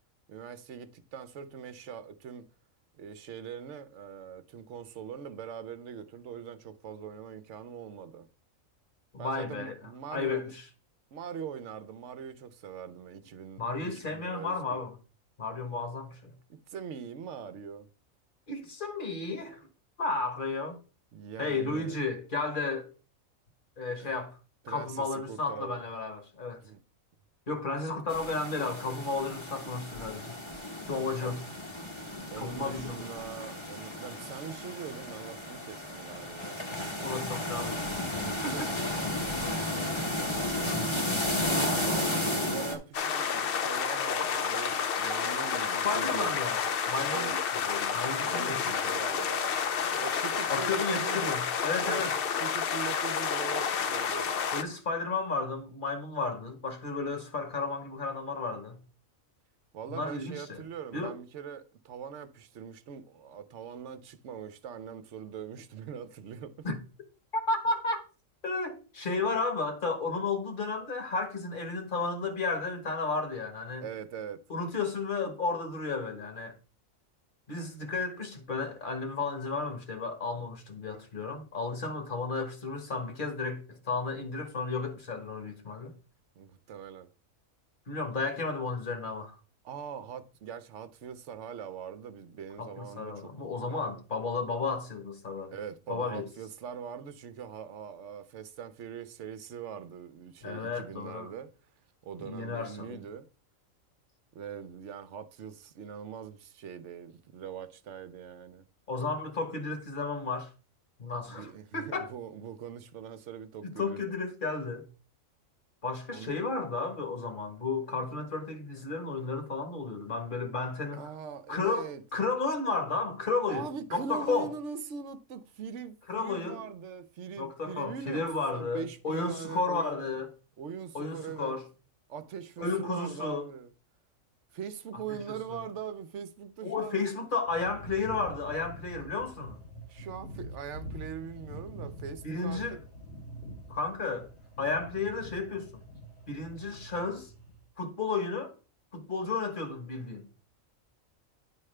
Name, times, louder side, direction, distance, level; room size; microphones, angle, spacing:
voice 1, 0.3-2.5 3.0-8.3 9.2-10.5 11.1-14.8 16.5-17.9 21.1-22.0 24.0-24.2 24.6-25.8 26.6-26.8 31.2-31.4 32.3-36.7 38.2-38.9 40.4-46.4 47.1-47.3 48.2-49.6 50.0-51.3 51.8-52.1 52.3-54.3 59.7-66.7 73.8-74.4 86.4-87.1 89.6-94.0 95.5-101.5 102.0-103.3 104.3-108.7 111.3-114.0 116.1-116.3 120.9-122.0 123.5-130.0 130.6-131.6 132.1-133.7 134.5-137.0 139.9-142.8, right 7 dB, 65° right, 1.0 m, -42 dB
voice 2, 9.1-9.8 10.1-10.6 13.6-15.0 15.4-16.3 18.5-19.7 20.0-20.8 21.4-22.9 23.8-24.4 24.7-26.6 27.5-30.4 30.9-31.4 32.3-33.1 37.0-37.8 38.4-38.7 45.8-46.6 46.9-47.4 47.7-49.0 50.5-52.1 54.5-58.8 59.9-60.6 60.9-61.1 66.6-66.8 67.3-68.0 68.4-73.8 74.5-76.5 77.5-85.9 87.9-89.4 92.6-95.5 95.9-96.3 100.4-101.3 102.2-103.0 108.9-110.5 111.0-112.1 113.6-114.9 115.8-121.1 121.5-124.5 126.1-126.6 127.4-130.3 130.9-131.6 132.6-133.5 135.1-135.6 136.6-139.6 142.2-142.8 143.7-144.3 144.6-145.7 146.3-147.3 147.8-148.5 148.9-150.3, left 3 dB, 40° left, 1.4 m, -33 dB
sound 1, 28.1-42.8, left 1 dB, 25° left, 1.0 m, -33 dB
sound 2, 42.9-54.6, left 7 dB, 55° left, 0.7 m, -30 dB
sound 3, 137.5-147.6, right 1 dB, 90° left, 5.1 m, -45 dB
9.8 x 4.7 x 3.2 m
omnidirectional pair, 1.4 m